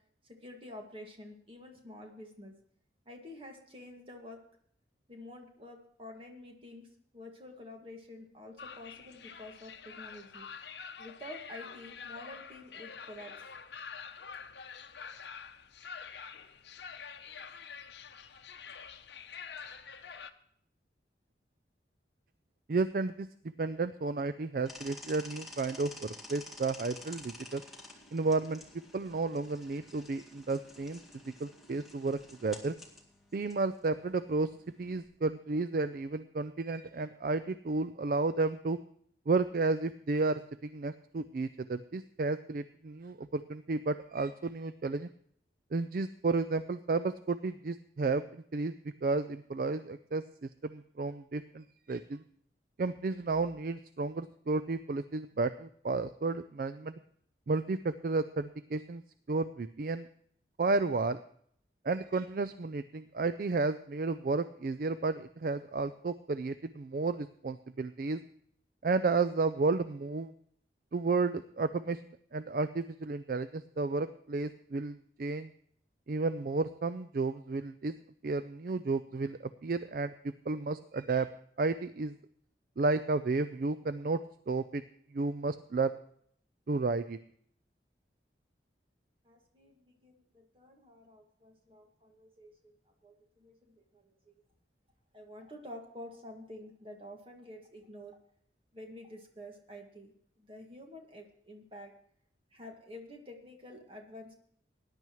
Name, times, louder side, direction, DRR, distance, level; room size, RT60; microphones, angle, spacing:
voice 1, 0.2-2.5 3.1-4.4 5.1-6.9 7.1-10.5 11.0-13.5 89.2-94.4 95.1-98.2 98.7-101.9 102.5-104.3, left 1 dB, 30° right, 2 dB, 1.9 m, -49 dB
sound 1, 8.6-20.3, left 6 dB, 70° left, 0.8 m, -47 dB
voice 2, 22.7-23.3 23.6-27.6 28.1-28.6 28.9-31.0 31.4-32.7 33.3-34.5 34.8-38.8 39.3-45.1 45.7-48.7 49.0-52.2 52.8-56.9 57.5-59.0 59.3-60.1 60.6-61.2 61.8-68.2 68.8-70.3 70.9-72.0 72.3-75.5 76.1-77.9 78.2-80.1 80.5-81.3 81.6-82.1 82.8-84.2 84.5-84.8 85.1-85.9 86.7-87.2, right 3 dB, 50° right, 13 dB, 0.4 m, -32 dB
sound 2, 24.7-35.1, left 2 dB, ahead, 1.8 m, -51 dB
19.0 x 10.5 x 3.1 m, 0.64 s
head